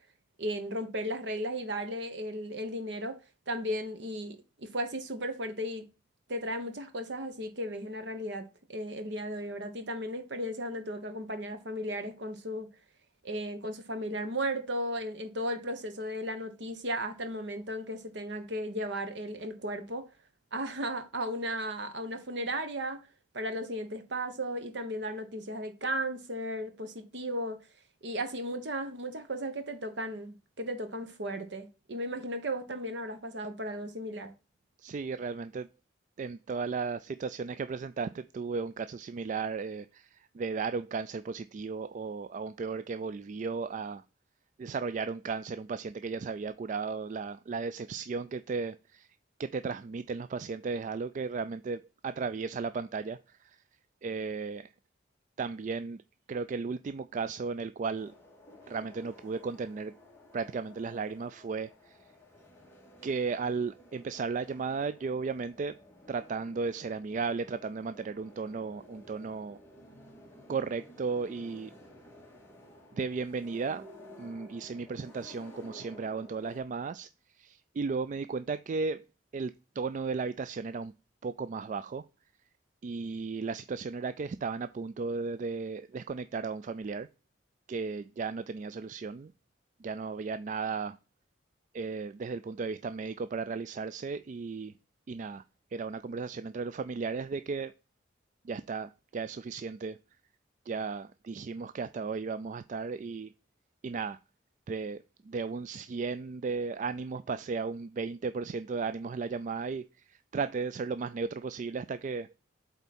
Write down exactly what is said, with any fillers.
en romper las reglas y darle el, el dinero también. Y, y fue así súper fuerte y te trae muchas cosas así que ves en la realidad eh, el día de hoy, ¿verdad? Y también experiencias donde tuve que acompañar a familiares con su, eh, con su familiar muerto, en, en todo el proceso de la noticia hasta el momento en que se tenga que llevar el, el cuerpo a, a, una, a una funeraria para los siguientes pasos, y también dar noticias de cáncer positivo y así muchas, muchas cosas que te tocan, que te tocan fuerte. Y me imagino que vos también habrás pasado por algo similar. Sí, realmente en todas las situaciones que presentaste tuve un caso similar, eh, de dar un cáncer positivo o aún peor que volvió a desarrollar un cáncer, un paciente que ya se había curado. La, la decepción que te, que te transmiten los pacientes es algo que realmente atraviesa la pantalla. Eh, También creo que el último caso en el cual realmente no pude contener prácticamente las lágrimas fue que al empezar la llamada, yo obviamente tratando de ser amigable, tratando de mantener un tono, un tono correcto y de bienvenida, mm, hice mi presentación como siempre hago en todas las llamadas, y luego me di cuenta que el tono de la habitación era un poco más bajo, y la situación era que estaban a punto de, de desconectar a un familiar que ya no tenía solución, ya no había nada, eh, desde el punto de vista médico para realizarse, y, y nada, era una conversación entre los familiares de que ya está, ya es suficiente, ya dijimos que hasta hoy vamos a estar, y, y nada, de, de un cien de ánimos pasé a un veinte por ciento de ánimos en la llamada, y traté de ser lo más neutro posible hasta que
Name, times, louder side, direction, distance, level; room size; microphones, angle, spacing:
voice 1, 0.4-3.2 3.5-5.8 6.3-12.7 13.2-20.0 20.5-23.0 23.3-27.6 28.0-34.3, equal, 65° right, 1.2 m, -35 dB
voice 2, 34.8-35.7 36.2-44.0 44.6-49.1 49.4-53.6 54.0-54.7 55.4-56.0 56.3-58.1 58.7-59.9 60.3-62.0 63.0-65.7 66.1-69.6 70.5-71.7 72.9-73.8 74.2-77.1 77.3-79.1 79.3-80.9 81.2-82.0 82.8-87.1 87.7-89.3 89.8-91.0 91.7-94.7 95.1-95.4 95.7-97.7 98.4-100.0 100.7-103.3 103.8-104.2 104.7-105.0 105.2-112.3, right 4 dB, 40° right, 0.3 m, -35 dB
sound 1, 57.9-76.6, left 1 dB, 15° left, 2.1 m, -54 dB
8.1 x 4.0 x 4.2 m
head